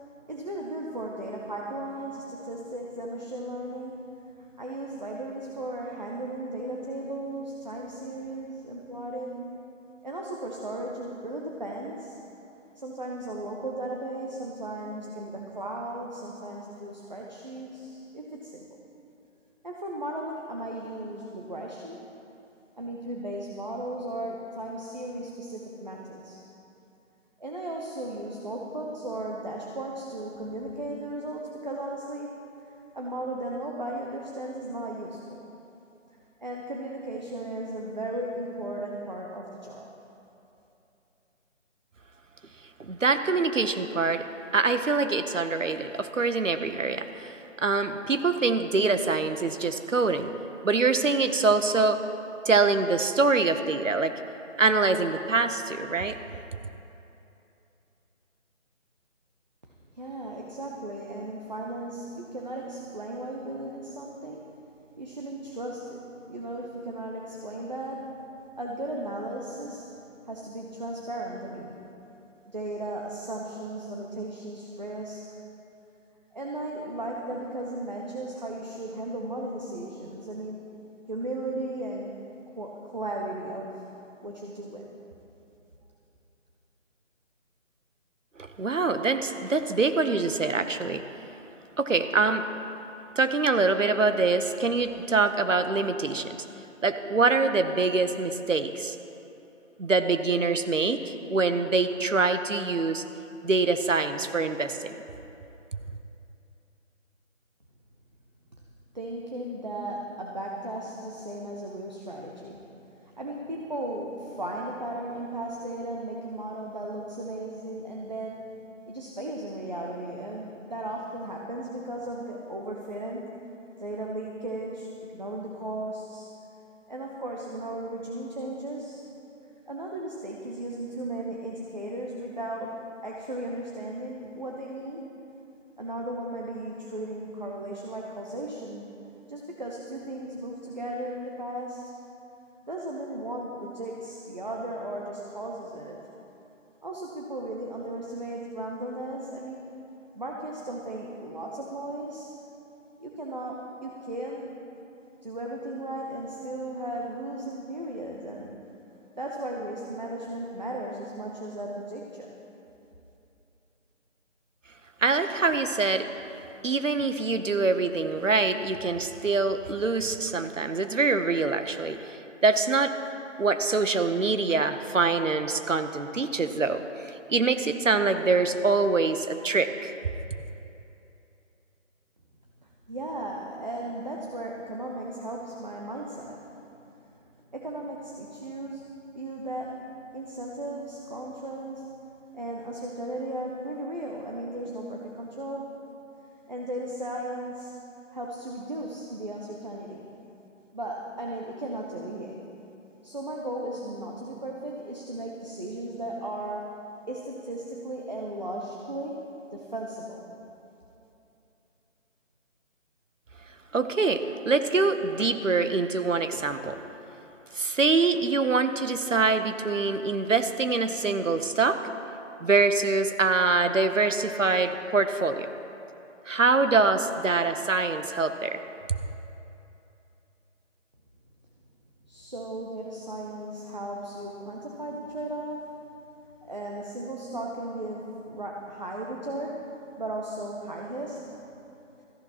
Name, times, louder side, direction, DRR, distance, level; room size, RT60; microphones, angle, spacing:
voice 1, 0.3-9.5 10.0-12.2 12.8-18.6 19.6-22.0 22.8-26.4 27.4-32.4 32.9-35.4 36.4-39.9 59.9-64.5 65.0-68.2 68.6-69.9 70.2-71.8 72.5-75.2 76.3-80.6 81.1-82.1 82.5-83.8 84.2-84.9 108.9-112.6 113.0-118.5 118.9-123.3 123.8-126.3 126.9-129.0 129.7-132.7 133.0-135.0 135.8-138.9 139.3-141.9 142.6-146.0 146.8-149.6 150.1-152.3 153.0-154.5 155.2-158.6 159.2-162.3 182.9-186.5 187.5-189.8 190.1-191.8 192.3-195.9 196.5-197.7 198.1-200.1 200.7-202.4 203.0-210.3 232.1-235.8 236.4-241.3, right 1 dB, 35° right, -1 dB, 0.8 m, -36 dB
voice 2, 42.8-44.2 44.5-50.3 50.6-52.0 52.5-54.1 54.6-56.2 88.4-91.0 91.8-92.5 93.2-96.4 96.8-99.0 99.8-103.0 103.4-104.9 165.0-166.1 166.6-172.9 173.4-179.9 213.7-216.8 217.5-221.8 222.4-225.5 226.3-228.6 228.9-229.0, right 3 dB, 70° right, 9 dB, 0.9 m, -24 dB
17.0 x 14.0 x 2.9 m, 2.9 s
figure-of-eight pair, 160°, 39 cm